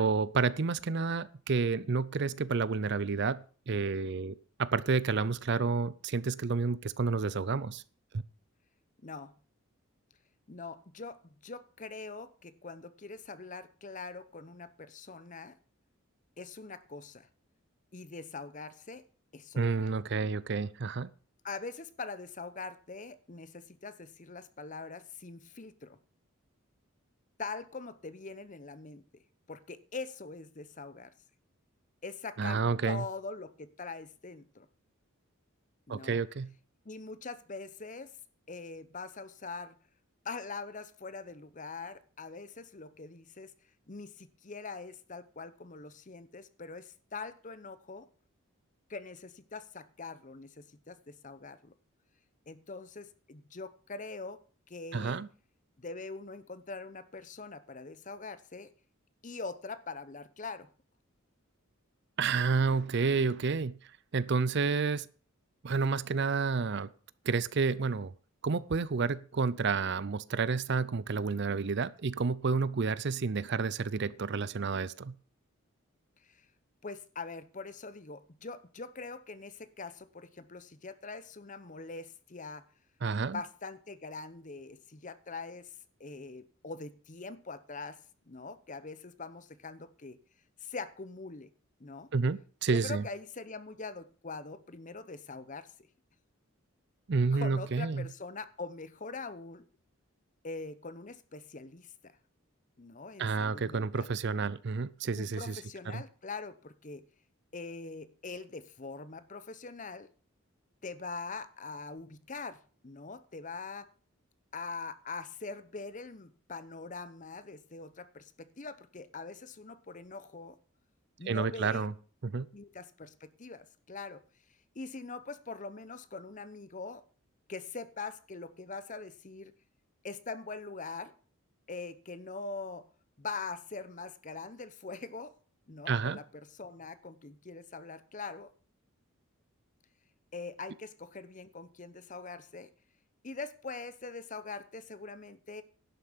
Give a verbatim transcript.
O para ti, más que nada, que ¿no crees que, pues, la vulnerabilidad, eh, aparte de que hablamos claro, sientes que es lo mismo que es cuando nos desahogamos? No. No, yo yo creo que cuando quieres hablar claro con una persona, es una cosa, y desahogarse es otra. Mm, okey, okey, ajá. A veces, para desahogarte, necesitas decir las palabras sin filtro tal como te vienen en la mente, porque eso es desahogarse, es sacar Ah, okey. todo lo que traes dentro. Okey, ¿No? okey. Y muchas veces, eh, vas a usar palabras fuera de lugar, a veces lo que dices ni siquiera es tal cual como lo sientes, pero es tal tu enojo que necesitas sacarlo, necesitas desahogarlo. Entonces, yo creo que Ajá. debe uno encontrar una persona para desahogarse y otra para hablar claro. Ah, okey, okey. Entonces, bueno, más que nada, ¿crees que? Bueno, ¿cómo puede jugar contra mostrar esta como que la vulnerabilidad? Y, ¿cómo puede uno cuidarse sin dejar de ser directo relacionado a esto? Pues, a ver, por eso digo, yo yo creo que en ese caso, por ejemplo, si ya traes una molestia Ajá. bastante grande, si ya traes, eh, o de tiempo atrás, ¿no? Que a veces vamos dejando que se acumule, ¿no? Ujú. Sí, Yo sí, creo que sí. ahí sería muy adecuado primero desahogarse Mm, con otra okey. persona, o mejor aún, eh, con un especialista, ¿no? En Ah, salud okey, con un mental. profesional. Ujú. Sí, sí, Un sí, sí, sí, claro. profesional, claro, porque, eh, él de forma profesional te va a ubicar, ¿no? Te va a a hacer ver el panorama desde otra perspectiva, porque a veces uno por enojo Sí, no no ve ve claro. Ujú. distintas perspectivas, claro. Y si no, pues, por lo menos con un amigo que sepas que lo que vas a decir está en buen lugar, eh, que no va a hacer más grande el fuego, ¿no? Con Ajá. la persona con quien quieres hablar claro. Eh, hay que escoger bien con quién desahogarse, y después de desahogarte seguramente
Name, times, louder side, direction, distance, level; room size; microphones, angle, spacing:
voice 1, 0.0-7.8 8.1-8.2 19.6-21.1 32.4-33.0 35.9-36.5 54.9-55.3 62.2-63.7 64.1-65.1 65.6-66.9 67.3-68.1 68.4-75.1 83.0-83.4 92.1-93.0 97.1-98.1 103.2-105.6 105.9-106.0 121.3-121.9 122.2-122.5 135.9-136.2, right 4 dB, 55° right, 0.5 m, -30 dB
voice 2, 10.5-15.6 16.4-17.3 17.9-19.0 19.3-19.9 21.4-26.0 27.4-29.0 29.5-31.1 32.0-34.7 35.9-36.2 36.8-38.1 38.5-39.8 40.2-43.5 43.9-48.1 48.9-51.7 52.5-54.4 54.7-55.2 55.8-58.7 59.2-60.7 76.2-76.5 76.8-82.6 83.3-85.7 86.0-88.0 88.3-90.2 90.6-91.5 91.8-92.1 92.7-95.7 97.3-99.7 100.4-102.1 102.8-104.1 105.2-107.0 107.5-110.1 110.8-113.9 114.5-120.6 121.2-121.9 122.5-124.2 124.7-127.0 127.5-129.5 130.0-131.1 131.7-132.9 133.2-135.3 135.7-136.2 136.5-138.5 140.3-142.7 143.2-145.6, left 4 dB, 35° left, 0.8 m, -43 dB
11.5 x 7.2 x 7.2 m
head